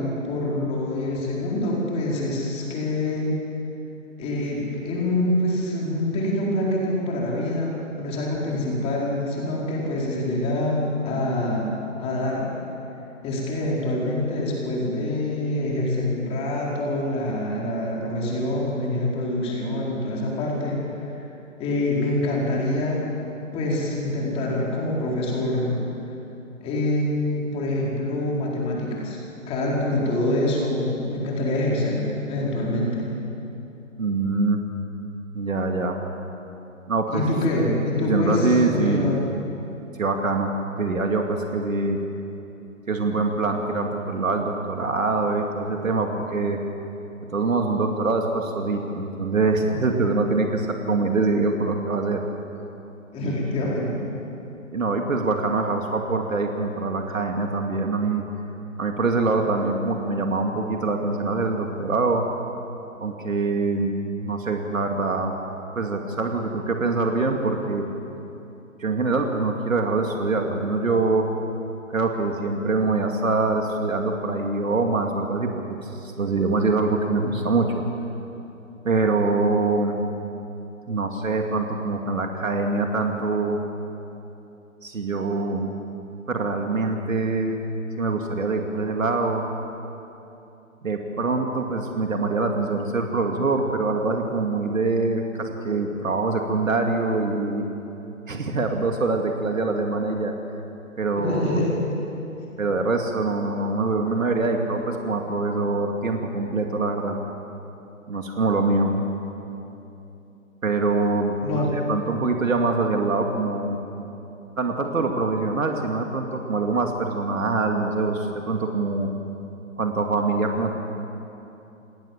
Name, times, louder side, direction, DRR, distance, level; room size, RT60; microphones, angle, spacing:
voice 1, 0.0-3.4 4.2-11.6 12.0-12.5 13.2-21.0 21.6-23.1 23.5-25.8 26.6-29.2 29.5-33.1 37.1-39.2 53.1-54.0 101.2-101.8 111.4-111.7, left 1 dB, 15° left, -3 dB, 4.5 m, -25 dB
voice 2, 34.0-34.6 35.3-36.0 36.9-37.2 38.1-39.1 40.0-42.0 42.9-46.6 47.3-52.2 53.2-53.4 54.7-58.2 58.8-62.3 63.0-63.9 64.2-65.3 65.7-67.9 68.8-71.3 71.9-77.8 78.8-80.0 80.9-83.6 84.8-85.7 86.3-87.7 88.0-89.4 90.8-97.6 98.3-100.4 101.0-101.6 102.6-107.2 108.1-108.9 110.6-111.6 111.9-113.8 114.6-119.1 119.8-120.8, right 3 dB, 70° right, 3 dB, 2.6 m, -24 dB
28.5 x 19.0 x 7.5 m, 2.9 s
figure-of-eight pair, 150°, 42 cm